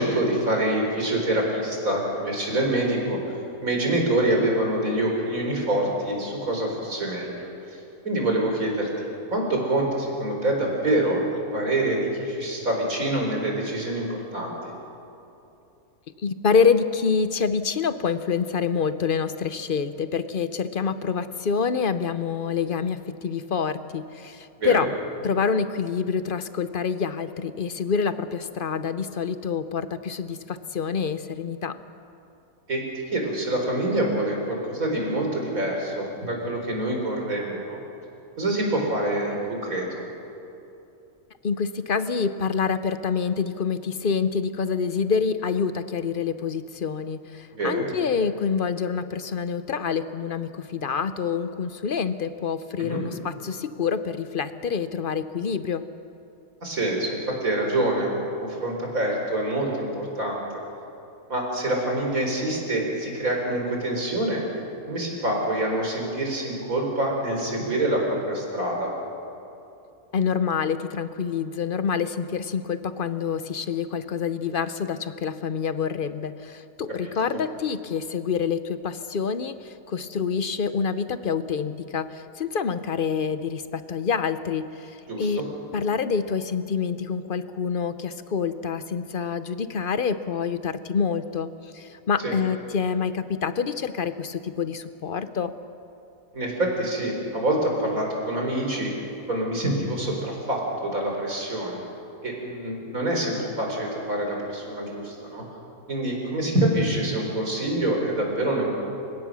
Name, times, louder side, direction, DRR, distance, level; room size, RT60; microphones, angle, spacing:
voice 1, 0.0-3.2 3.6-7.5 8.0-14.7 24.6-24.8 32.7-32.8 33.1-37.8 38.4-40.0 47.5-47.8 52.8-53.0 56.6-58.1 58.4-60.4 61.3-64.4 64.9-68.9 77.0-77.4 85.1-85.4 92.2-92.3 96.3-98.9 99.3-101.8 102.2-105.4 105.9-108.7, right 1 dB, 65° right, 0 dB, 4.5 m, -26 dB
voice 2, 16.2-24.9 25.2-31.8 41.4-55.8 70.1-85.4 85.7-95.5, left 6 dB, 50° left, 12 dB, 0.7 m, -27 dB
29.0 x 16.5 x 6.2 m, 2.8 s
omnidirectional pair, 1.6 m